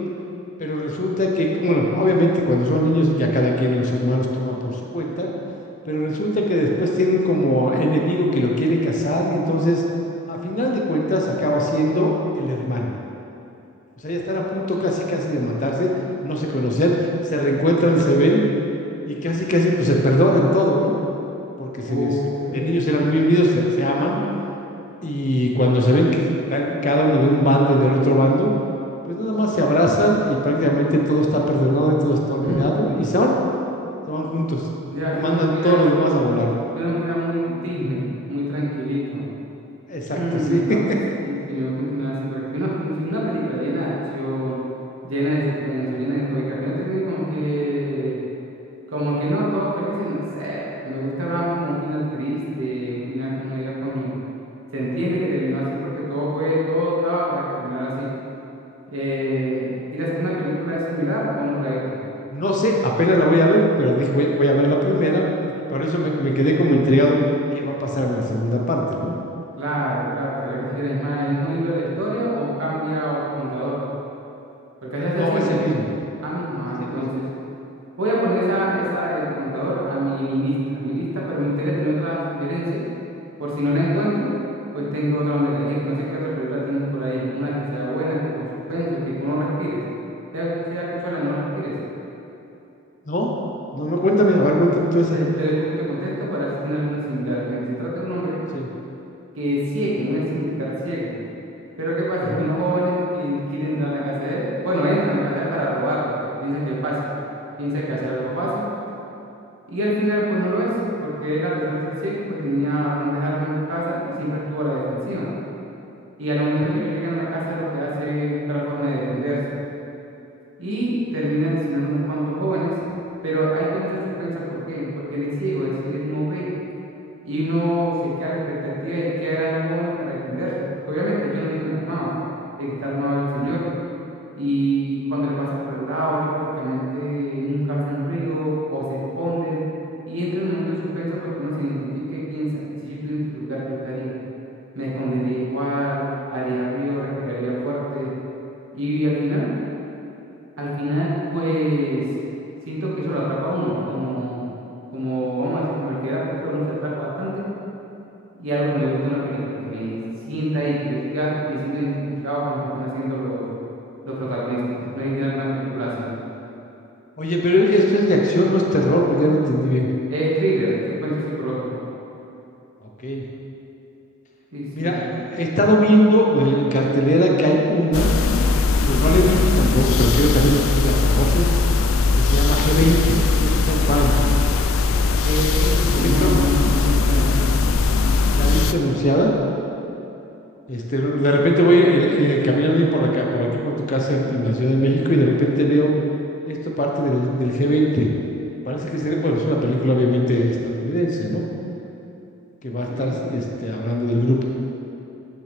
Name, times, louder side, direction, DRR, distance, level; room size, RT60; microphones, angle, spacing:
voice 1, 0.6-5.3 5.8-9.8 10.3-12.9 14.0-15.9 16.2-18.4 19.1-20.9 21.6-22.1 22.5-24.2 25.0-28.5 29.1-33.4 34.1-34.7 35.1-36.5 39.9-40.2 40.5-41.0 62.3-67.2 67.5-69.1 75.1-75.9 76.8-77.1 84.0-84.1 93.1-93.3 93.7-95.2 98.5-98.7 102.3-102.5 116.7-116.8 167.2-169.9 173.0-173.2 174.7-178.2 178.7-181.5 182.2-184.2 185.9-186.4 188.3-189.3 190.7-195.9 196.5-198.1 198.7-201.4 202.6-204.5, equal, 35° left, 0 dB, 0.7 m, -20 dB
voice 2, 21.9-22.8 32.4-32.6 34.9-35.8 36.8-39.2 40.2-40.8 41.2-44.6 45.0-48.2 48.9-54.1 54.7-58.1 58.9-61.8 69.6-73.8 74.8-75.7 76.2-77.3 78.0-82.8 83.4-84.3 84.7-89.8 90.3-91.7 95.1-98.4 99.4-101.1 101.8-106.1 106.4-107.1 107.6-108.6 109.7-110.7 111.0-115.3 116.2-119.4 120.6-122.7 123.2-126.5 127.2-132.1 132.6-133.6 134.4-139.6 140.1-144.1 144.8-146.0 146.3-148.1 148.7-149.5 150.6-152.0 152.7-154.5 154.9-157.5 158.4-160.0 160.3-163.4 164.1-166.1 170.1-170.7 171.0-171.8 174.5-175.1 185.2-187.3 203.0-203.1, equal, 75° right, -6 dB, 1.8 m, -25 dB
sound 1, 177.9-188.7, left 4 dB, 70° left, 0.3 m, -19 dB
9.4 x 6.6 x 3.4 m, 2.9 s
head